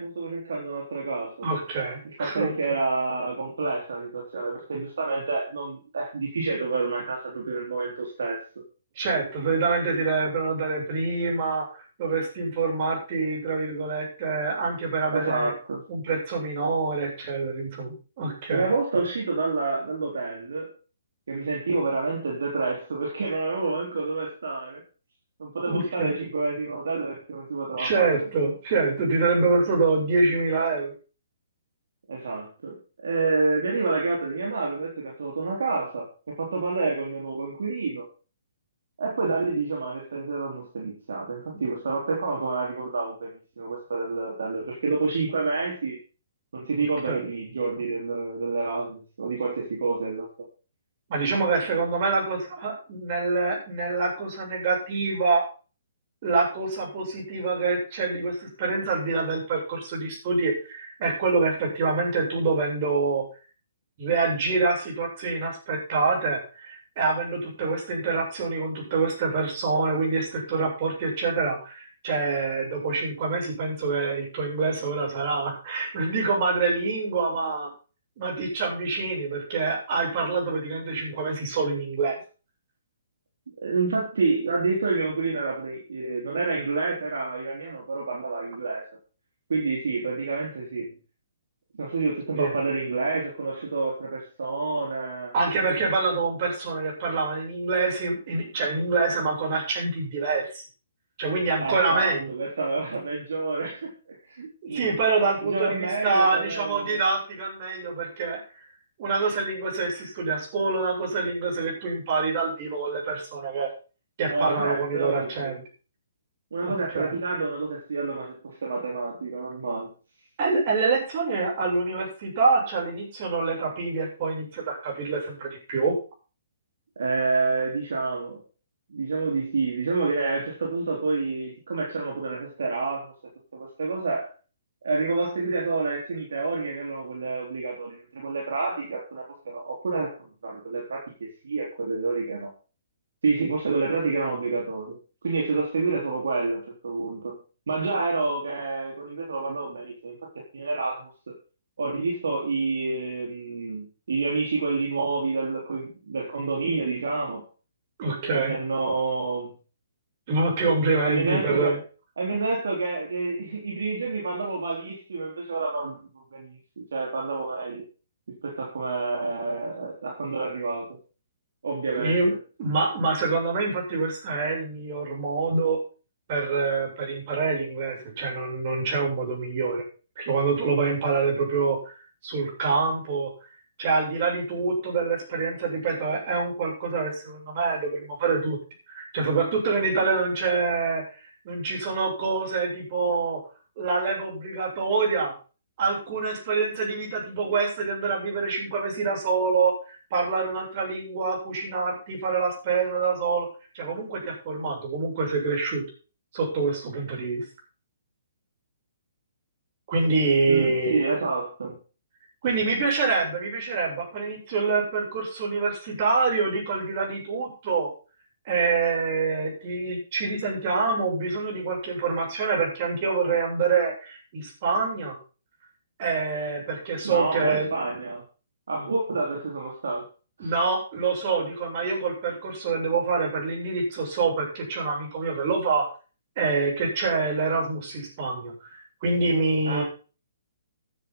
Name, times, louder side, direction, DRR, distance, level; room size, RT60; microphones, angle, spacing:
voice 1, 0.0-1.5 2.0-8.4 15.1-15.8 18.5-20.7 21.3-24.8 25.4-28.3 32.1-38.1 39.0-46.0 46.5-50.3 83.6-88.9 89.5-90.9 91.8-95.3 101.6-104.9 105.4-107.0 114.2-115.5 116.5-119.9 127.0-128.4 128.9-133.1 133.5-134.3 134.8-142.5 143.2-145.0 145.2-147.4 147.7-150.2 150.5-151.3 151.8-157.4 158.3-159.5 161.0-161.7 162.2-166.0 166.3-167.8 168.3-171.0 171.6-172.2 210.5-211.8 227.0-228.2 228.7-230.1 230.4-230.5 239.6-239.8, right 3 dB, 60° right, -2 dB, 3.9 m, -28 dB
voice 2, 1.4-2.5 9.0-15.5 15.9-18.7 25.7-26.1 27.7-30.9 47.1-47.2 51.1-55.5 56.2-63.2 64.0-77.7 78.2-82.2 92.4-92.5 95.3-100.6 101.2-102.3 104.6-108.4 109.0-113.7 114.2-115.6 116.6-117.1 120.4-125.9 158.0-158.5 160.3-161.8 172.0-172.3 172.6-175.8 176.3-179.8 180.2-181.9 182.2-183.3 183.8-188.6 188.9-191.0 191.4-193.4 193.8-195.3 195.8-203.5 203.7-205.8 206.3-207.4 209.9-211.0 212.4-217.9 218.4-225.2 226.0-227.7 230.4-235.9 236.4-239.8, right 4 dB, 40° right, -1 dB, 7.4 m, -26 dB
14.5 x 10.5 x 3.9 m, 0.35 s
figure-of-eight pair, 125°, 0 cm